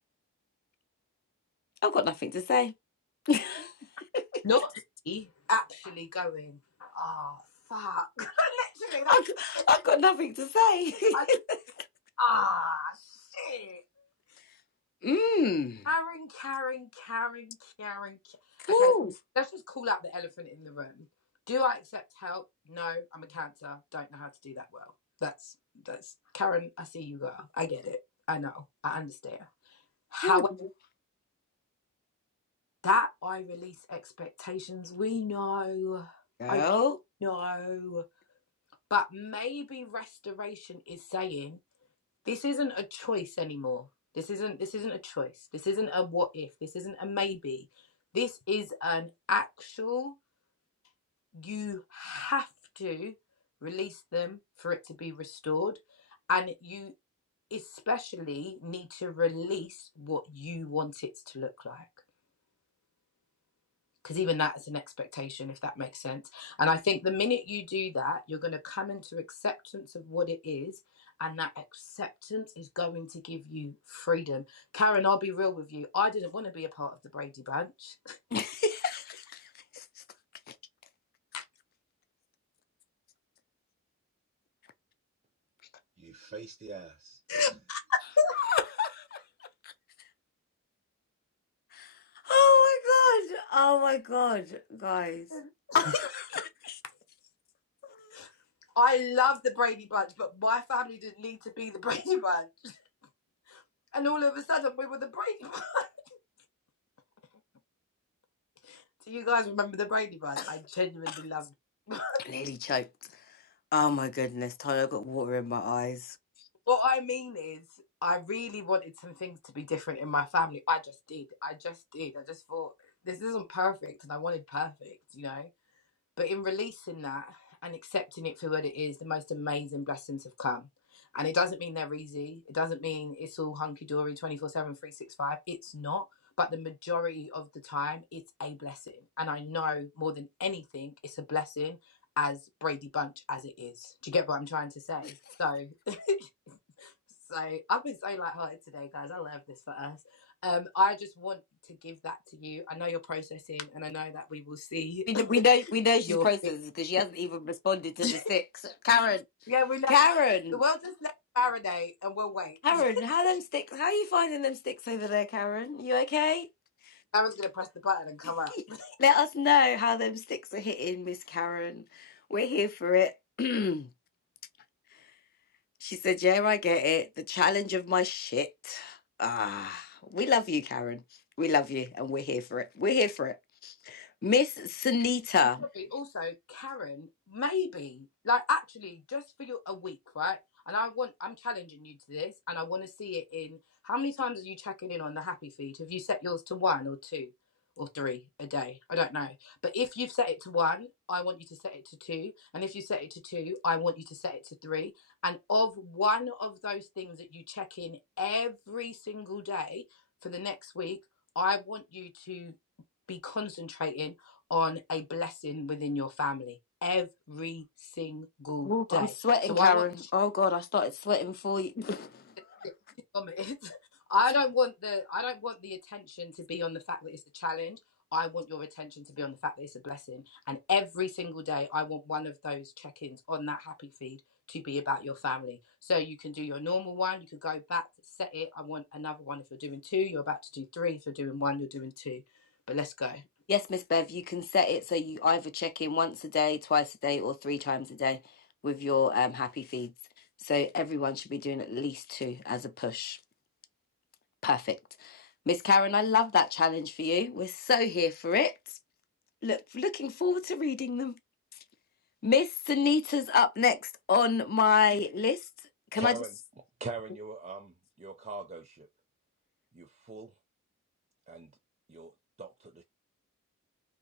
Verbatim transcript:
I've got nothing to say. Not actually going, oh, fuck. Literally. I've, I've got nothing to say. I, ah, shit. Mmm. Karen, Karen, Karen, Karen. Cool. Okay, let's just call out the elephant in the room. Do I accept help? No, I'm a Cancer. Don't know how to do that well. That's, that's, Karen, I see you, girl. I get it. I know. I understand. However, that I release expectations, we know. Girl. I know. But maybe restoration is saying, this isn't a choice anymore. This isn't, this isn't a choice. This isn't a what if. This isn't a maybe. This is an actual, you have to release them for it to be restored. And you especially need to release what you want it to look like. Because even that is an expectation, if that makes sense. And I think the minute you do that, you're going to come into acceptance of what it is. And that acceptance is going to give you freedom. Karen, I'll be real with you. I didn't want to be a part of the Brady Bunch. You faced the ass. Oh my god, guys. I love the Brady Bunch, but my family didn't need to be the Brady Bunch. And all of a sudden, we were the Brady Bunch. Do you guys remember the Brady Bunch? I genuinely love it. Nearly choked. Oh my goodness, Tyler, I got water in my eyes. What I mean is, I really wanted some things to be different in my family. I just did. I just did. I just thought, this isn't perfect, and I wanted perfect, you know. But in releasing that and accepting it for what it is, the most amazing blessings have come. And it doesn't mean they're easy. It doesn't mean it's all hunky-dory twenty-four seven, three sixty-five. It's not. But the majority of the time, it's a blessing. And I know more than anything, it's a blessing as Brady Bunch as it is. Do you get what I'm trying to say? So, so I've been so lighthearted today, guys. I love this for us. Um, I just want to give that to you. I know you're processing, and I know that we will see. We know, we know she's processing because she hasn't even responded to the six. Karen, yeah, we know. Karen, well, just let marinate, and we'll wait. Karen, how them sticks? How are you finding them sticks over there, Karen? You okay? Karen's gonna press the button and come up. Let us know how them sticks are hitting, Miss Karen. We're here for it. She said, "Yeah, I get it. The challenge of my shit." Ah. We love you, Karen. We love you, and we're here for it. We're here for it. Miss Sunita. Also, Karen, maybe, like, actually, just for your, a week, right? And I want, I'm challenging you to this, and I want to see it in, how many times are you checking in on the happy feed? Have you set yours to one or two or three a day? I don't know. But if you've set it to one, I want you to set it to two. And if you set it to two, I want you to set it to three. And of one of those things that you check in every single day for the next week, I want you to be concentrating on a blessing within your family every single Ooh, day. I'm sweating, so Karen. You- oh God, I started sweating for you. I don't want the I don't want the attention to be on the fact that it's a challenge. I want your attention to be on the fact that it's a blessing. And every single day, I want one of those check-ins on that happy feed to be about your family. So you can do your normal one. You could go back, set it. I want another one. If you're doing two, you're about to do three. If you're doing one, you're doing two. But let's go. Yes, Miss Bev, you can set it so you either check in once a day, twice a day, or three times a day with your um, happy feeds. So everyone should be doing at least two as a push. Perfect. Miss Karen, I love that challenge for you. We're so here for it. Look, looking forward to reading them. Miss Sunita's up next on my list. Can Karen, I just... Karen, you're, um, you're a cargo ship. You're full and you're docked at the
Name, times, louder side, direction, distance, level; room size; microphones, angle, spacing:
voice 1, 1.8-2.7 3.3-3.7 4.1-4.4 9.1-11.4 11.8-11.9 15.0-15.8 18.7-19.1 30.2-30.4 36.4-37.0 78.3-79.2 79.8-79.9 88.4-89.2 91.7-91.9 92.2-95.3 95.7-96.8 97.9-98.1 110.4-110.5 112.3-112.9 113.7-116.1 145.0-145.1 155.1-159.2 159.9-160.6 162.6-166.5 168.5-168.6 169.0-173.9 175.8-181.0 181.4-183.4 183.6-185.7 218.6-222.1 243.5-248.2 248.6-249.9 250.4-253.2 254.4-255.2 255.5-258.5 259.4-261.1 262.2-265.4 265.9-266.2, left 6 dB, 45° left, 0.4 m, -27 dB
voice 2, 5.1-7.4 7.7-9.1 11.1-11.2 12.2-13.8 15.9-18.2 18.8-18.9 19.4-21.1 21.5-22.4 22.7-24.9 25.2-25.5 25.9-26.0 26.3-28.0 28.3-29.4 30.1-30.5 32.8-36.2 36.5-36.6 37.2-38.1 38.9-41.6 42.3-43.9 44.1-47.7 48.1-50.1 51.3-52.5 52.8-53.1 53.6-55.8 56.3-56.9 57.5-61.8 64.0-70.7 71.2-78.2 81.3-81.4 87.3-88.4 95.3-96.0 96.3-96.4 98.1-98.3 98.8-102.8 103.5-103.6 103.9-105.9 108.7-108.8 109.1-111.5 111.9-112.2 116.7-117.6 118.0-122.7 123.0-125.5 126.2-130.7 131.1-134.9 135.2-136.0 136.4-141.8 142.2-146.9 147.3-149.4 149.7-150.0 150.4-151.4 151.8-155.4 156.0-156.2 158.0-158.2 159.5-159.9 160.5-162.8 167.1-168.9 185.4-185.5 185.8-190.4 190.7-193.6 193.8-197.3 197.8-204.9 205.2-209.8 210.2-211.0 211.4-212.5 213.1-214.1 214.5-217.6 218.0-219.1 219.5-219.9 223.1-223.8 224.1-227.8 228.1-234.2 234.5-237.8 238.2-242.2 242.7-243.2, left 4 dB, 90° left, 0.8 m, -32 dB
voice 3, 86.0-87.2 87.4-87.6 266.0-266.4 266.8-268.9 269.7-270.3 271.3-271.5 271.9-272.1 272.4-272.8, right 4 dB, 30° right, 0.4 m, -41 dB
2.8 x 2.5 x 3.9 m
head